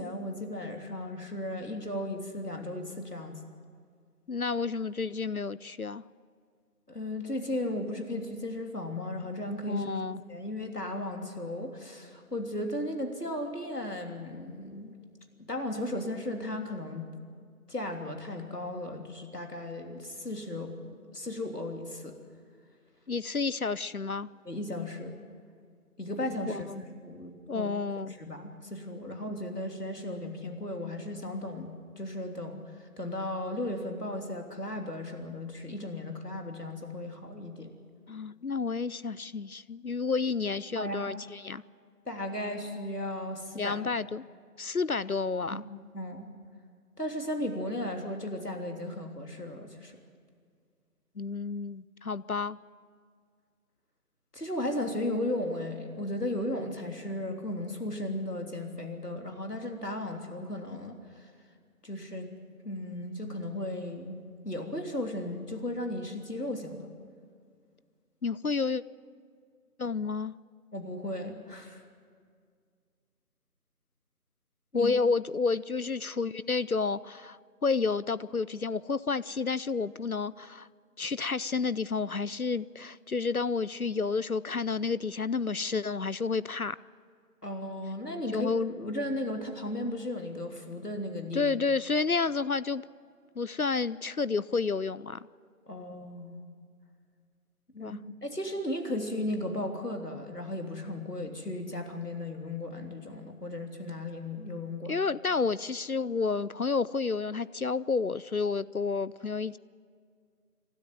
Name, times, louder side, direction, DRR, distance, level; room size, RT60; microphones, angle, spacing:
voice 1, 0.0-3.4 6.9-9.9 10.3-15.0 15.5-17.1 17.7-22.2 24.4-25.2 26.0-26.7 27.0-27.7 28.1-37.7 40.8-41.0 42.0-43.8 45.5-45.6 45.9-46.3 47.0-50.0 54.3-61.3 61.8-62.3 62.6-66.9 70.7-71.8 74.7-74.9 87.4-88.5 88.8-91.5 95.7-96.4 97.8-97.9 98.2-104.9, left 1 dB, 80° left, 3 dB, 3.3 m, -35 dB
voice 2, 4.3-6.0 9.7-10.2 23.1-24.3 26.5-26.8 27.5-28.1 38.1-41.6 43.6-44.2 44.6-45.6 51.2-52.6 68.2-68.8 69.8-70.3 74.7-80.7 81.0-86.8 88.3-88.9 91.3-92.8 93.4-95.2 97.7-98.0 104.9-109.6, left 4 dB, 65° left, 18 dB, 0.5 m, -30 dB
27.0 x 13.0 x 9.4 m, 2.1 s
figure-of-eight pair, 180°, 46 cm